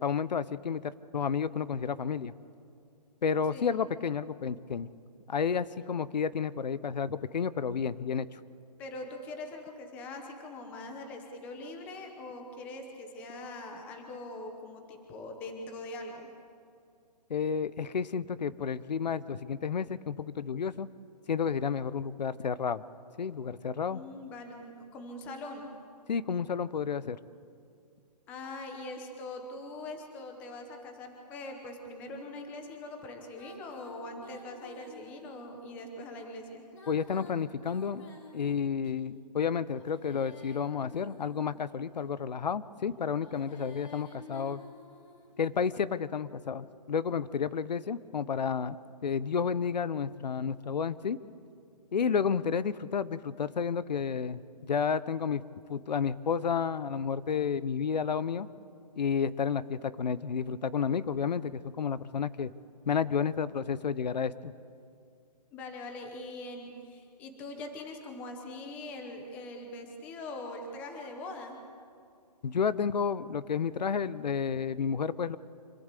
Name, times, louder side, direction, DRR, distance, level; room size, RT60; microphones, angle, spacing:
voice 1, 0.0-2.3 3.2-4.9 5.3-8.4 17.3-20.9 21.3-22.8 23.2-24.0 26.1-27.2 36.9-38.0 38.3-44.6 45.4-48.8 49.0-51.2 51.9-55.4 55.7-58.5 59.0-62.5 62.9-64.5 72.4-75.4, left 6 dB, 85° left, 17 dB, 0.8 m, -31 dB
voice 2, 8.8-16.3 23.9-25.7 28.3-36.6 65.5-71.6, left 2 dB, 5° left, 4 dB, 0.9 m, -42 dB
Female singing, 33.3-35.5 36.6-38.9 39.7-41.9 43.1-45.4, left 2 dB, 50° left, 5.5 m, -51 dB
25.5 x 14.5 x 8.3 m, 2.4 s
hypercardioid pair, 180°, 21 cm